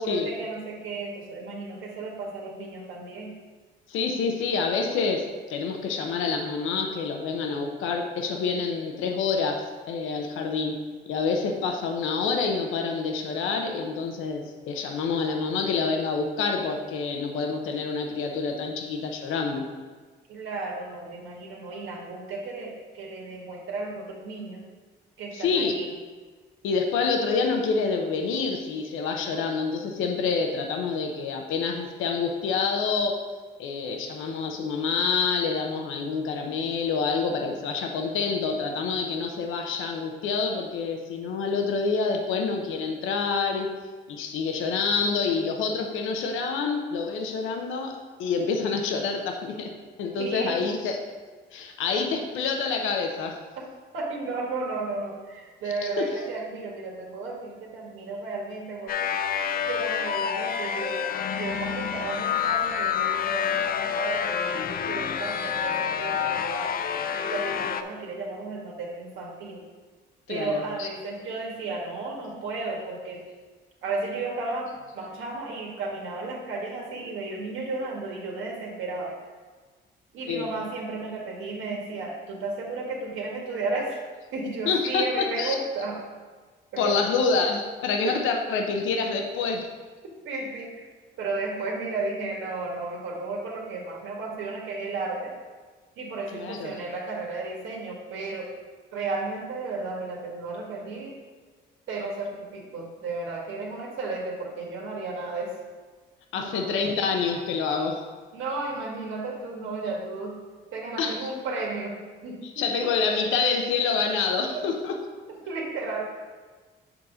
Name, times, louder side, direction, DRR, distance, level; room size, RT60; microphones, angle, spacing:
voice 1, 0.0-3.3 20.3-24.7 25.2-25.9 50.2-50.6 53.6-53.7 53.9-61.0 61.3-66.7 67.3-69.6 70.3-73.2 73.8-79.1 80.1-84.0 84.3-86.0 86.7-86.9 88.0-88.2 90.2-90.8 91.2-95.4 96.0-98.5 98.9-101.1 101.9-105.5 106.3-106.7 108.3-110.4 110.7-112.9 114.5-114.6 115.3-116.0, right 3 dB, 80° right, -1 dB, 1.8 m, -33 dB
voice 2, 3.9-19.7 25.3-25.8 26.6-33.2 33.6-43.7 44.1-51.0 51.5-53.4 56.0-56.1 70.3-70.9 80.3-80.5 84.7-85.5 86.8-89.7 96.3-96.7 106.3-108.0 111.0-111.2 112.6-115.0, left 5 dB, 90° left, 3 dB, 0.8 m, -27 dB
sound 1, 58.9-67.8, left 8 dB, 45° left, 0.4 m, -28 dB
7.2 x 4.1 x 5.0 m, 1.4 s
cardioid pair, 90°, 20 cm